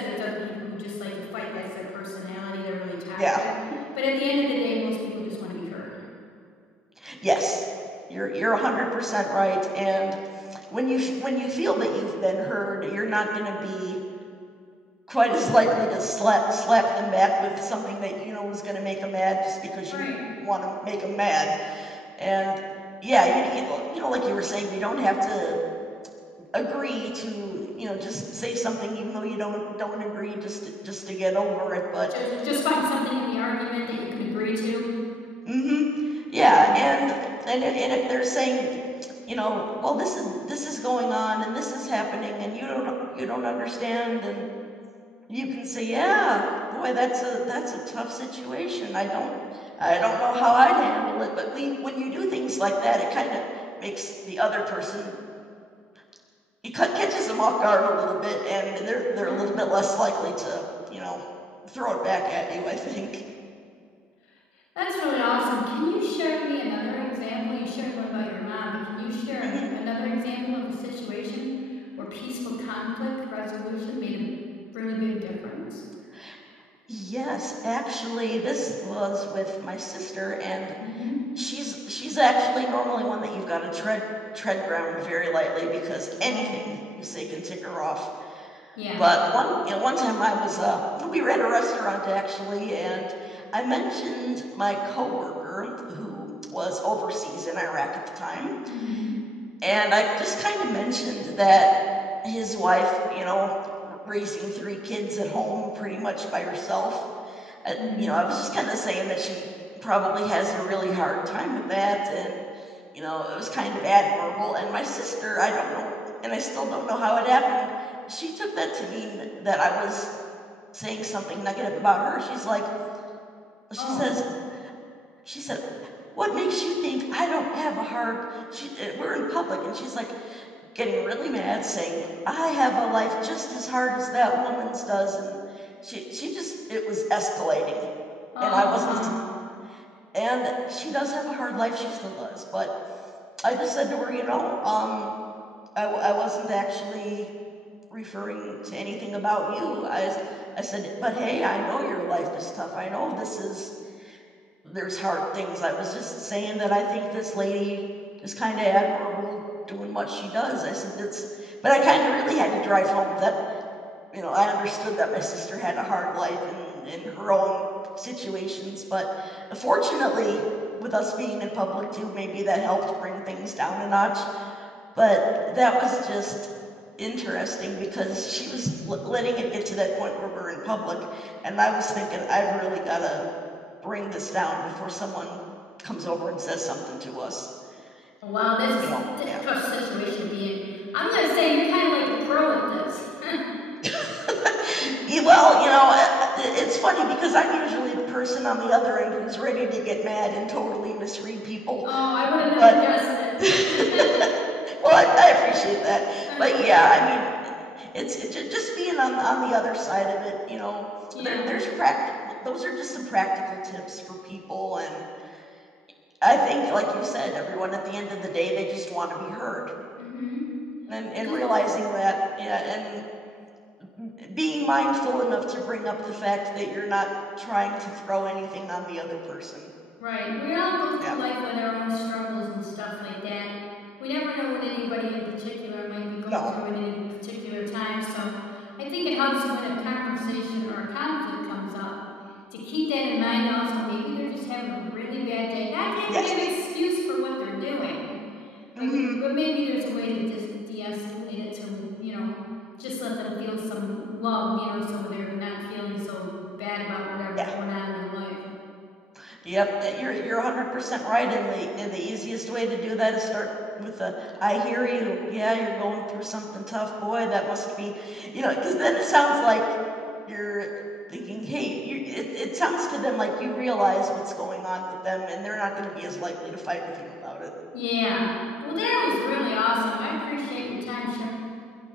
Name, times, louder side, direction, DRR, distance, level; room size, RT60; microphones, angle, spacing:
voice 1, 0.0-3.5 3.9-6.0 19.9-20.2 32.1-34.9 36.4-36.7 59.1-59.5 64.8-74.3 74.7-75.8 80.8-81.2 86.2-86.6 88.8-89.1 98.7-99.1 107.8-108.1 123.8-124.1 138.3-139.1 188.2-188.9 189.2-193.4 194.8-194.9 201.8-203.3 203.7-204.3 205.4-205.6 206.3-206.6 211.1-211.5 220.0-220.4 221.1-221.4 230.0-233.5 234.0-241.9 242.5-246.5 246.7-248.1 248.8-252.4 252.8-256.3 256.6-258.4 277.7-278.3 278.6-281.3, left 2 dB, 75° left, -1 dB, 5.3 m, -28 dB
voice 2, 7.0-7.6 8.1-10.2 10.5-14.0 15.1-20.1 20.4-22.6 23.0-25.6 26.5-30.6 30.8-32.1 35.5-37.2 37.5-38.8 39.3-44.4 45.3-53.4 53.8-55.1 56.7-60.6 60.9-61.2 61.7-63.1 69.4-69.7 76.1-76.4 76.9-80.7 81.4-84.0 84.3-88.6 89.0-97.9 98.2-98.5 99.6-101.7 102.2-103.5 103.8-109.4 109.8-112.4 112.9-115.9 116.2-117.7 118.1-120.1 120.7-122.6 123.7-124.2 124.6-124.7 125.3-125.6 126.1-130.5 130.7-137.9 138.4-139.0 139.7-139.8 140.1-142.7 143.4-145.1 145.8-147.3 147.9-153.7 154.0-154.2 154.6-157.8 158.2-159.4 159.7-163.3 164.1-167.7 168.0-170.4 170.8-174.7 175.0-175.2 175.5-176.3 177.0-183.2 183.8-185.4 185.8-187.5 188.8-189.4 193.8-202.0 202.6-202.7 203.4-203.9 204.7-207.3 207.8-210.8 211.2-211.9 212.3-215.0 216.2-219.6 220.9-223.0 224.0-227.1 227.4-229.7 231.0-231.2 236.3-236.5 246.1-246.3 248.8-249.2 257.4-257.5 259.1-263.5 263.8-269.6 270.3-270.7 271.1-277.5, right 1 dB, 5° right, 1 dB, 6.1 m, -25 dB
29.5 x 21.5 x 4.8 m, 2.3 s
hypercardioid pair, 55°, 6 cm